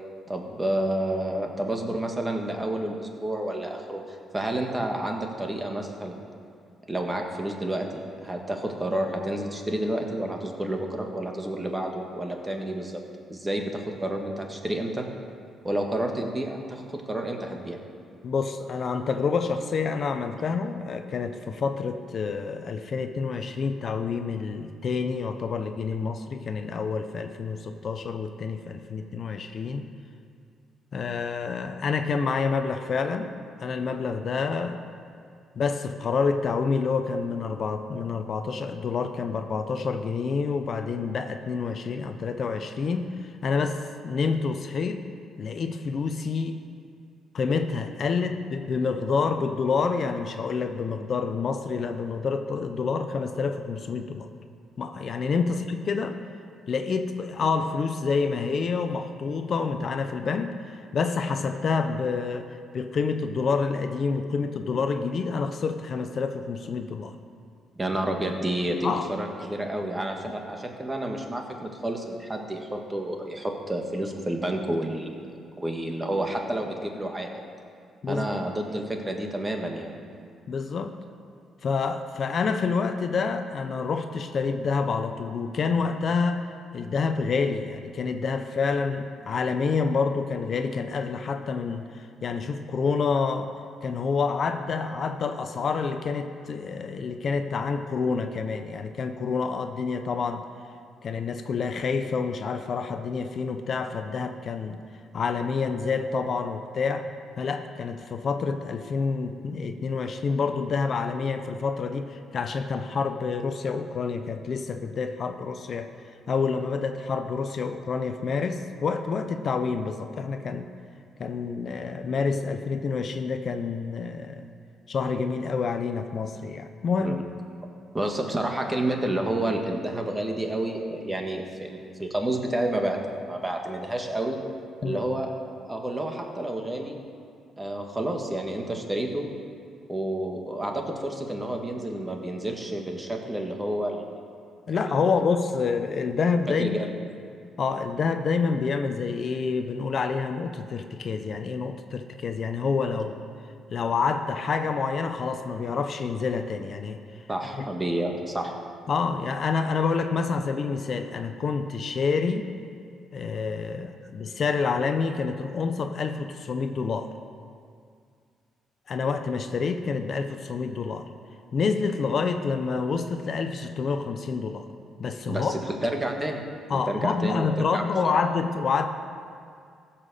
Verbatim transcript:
طب طب اصبر مثلا لأول الأسبوع ولا آخره؟ فهل أنت عندك طريقة مثلا لو معاك فلوس دلوقتي هتاخد قرار هتنزل تشتري دلوقتي ولا هتصبر لبكرة ولا هتصبر لبعده ولا بتعمل ايه بالظبط؟ ازاي بتاخد قرار انت هتشتري امتى؟ ولو قررت تبيع تاخد قرار امتى هتبيع؟ بص، انا عن تجربه شخصيه انا عملتها، آه، كانت في فتره آه، ألفين واتنين وعشرين، تعويم التاني يعتبر للجنيه المصري، كان الاول في ألفين وستاشر والتاني في ألفين واتنين وعشرين. آه، انا كان معايا مبلغ فعلا، انا المبلغ ده بس في قرار التعويمي اللي هو كان من أربعة من أربعتاشر الدولار، كان ب أربعتاشر جنيه وبعدين بقى اتنين وعشرين او تلاتة وعشرين. انا بس نمت وصحيت لقيت فلوسي قيمتها قلت ب- بمقدار بالدولار، يعني مش هقول لك بمقدار المصري، لا بمقدار الط- الدولار خمسة آلاف وخمسمية دولار. ما- يعني نمت صحيت كده لقيت اه الفلوس زي ما هي ومحطوطة ومتعانة في البنك، بس حسبتها ب- بقيمة الدولار القديم وقيمة الدولار الجديد، انا خسرت خمسة آلاف وخمسمية دولار. يا نهار ابيض، دي دي اه خسارة كبيرة قوي. انا عشان عشان كده انا مش مع فكرة خالص ان حد يحطه يحط فلوسه في البنك وال... واللي هو حتى لو بتجيب له عائد. انا بالظبط ضد الفكرة دي تماما يعني. بالظبط. ف... فانا في الوقت ده انا رحت اشتريت ذهب على طول، وكان وقتها الذهب غالي، يعني كان الذهب فعلا عالميا برضو كان غالي، كان اغلى حتى من، يعني شوف كورونا كان هو عدى عدى الاسعار اللي كانت اللي كانت عن كورونا كمان، يعني كان كورونا اه الدنيا طبعا كان الناس كلها خايفة ومش عارفة رايحة الدنيا فين وبتاع، فالذهب كان عالميا زاد طبعا وبتاع. فلا كانت في فترة ألفين واتنين وعشرين برضو الذهب عالميا في الفترة دي، كان عشان كان حرب روسيا وأوكرانيا، كانت لسه في بداية حرب روسيا، أول لما بدأت حرب روسيا وأوكرانيا في مارس، وقت وقت التعويم بالظبط. احنا كان كان آه، مارس ألفين واتنين وعشرين ده كان آه، شهر جميل قوي علينا في مصر يعني. المهم بص، بصراحة كلمة اللي هو الذهب غالي دي قوي، يعني في في القاموس بتاعي ما بعت ما بعتمدهاش قوي. اللي هو مم. اهو اللي هو حتى لو غالي، آه خلاص يعني انت اشتريته. واعتقد فرصة ان هو بينزل ما بينزلش بالشكل اللي هو ال- لا هو بص، آه، الذهب بشكل دايما جامد. اه الدهب دايما بيعمل زي ايه بنقول عليها نقطة ارتكاز. يعني ايه نقطة ارتكاز؟ يعني هو لو لو عدى حاجة معينة خلاص ما بيعرفش ينزلها تاني يعني. صح بي صح. اه يعني انا انا بقول لك مثلا على سبيل المثال، انا كنت شاري آه بالسعر العالمي كانت الأونصة ب ألف وتسعمية دولار، انا وقت ما اشتريت كانت ب ألف وتسعمية دولار، نزلت لغاية لما وصلت ل ألف وستمية وخمسين دولار، بس بس هوب. بترجع تاني اه بترجع هوب تاني قامت وبترجع رده بسرعة. وعدت وعدت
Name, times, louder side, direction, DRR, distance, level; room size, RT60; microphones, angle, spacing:
voice 1, 0.3-6.2 6.9-13.0 13.3-15.1 15.6-17.8 55.5-55.6 67.8-75.2 75.6-77.4 78.1-80.0 127.0-127.2 127.9-134.4 134.8-137.0 137.6-139.3 139.9-144.2 144.8-145.0 146.5-146.9 157.3-158.5 175.3-176.4 176.7-178.2, right 1 dB, 15° right, 2 dB, 1.5 m, -30 dB
voice 2, 18.2-29.9 30.9-33.3 33.6-34.8 35.6-45.0 45.4-46.6 47.3-54.3 54.8-56.2 56.7-67.2 68.8-69.1 78.0-78.3 80.5-80.9 81.6-86.4 86.7-93.5 93.8-100.5 101.0-104.8 105.1-107.1 107.4-115.9 116.3-120.7 121.2-124.5 124.9-127.2 134.8-135.0 144.7-146.8 147.6-153.1 153.7-157.3 157.5-157.7 158.9-162.5 163.1-167.1 168.9-171.1 171.5-174.7 175.0-175.6 176.7-178.8, left 5 dB, 50° left, 7 dB, 0.7 m, -28 dB
15.0 x 5.8 x 6.7 m, 2.2 s
cardioid pair, 90°, 0 cm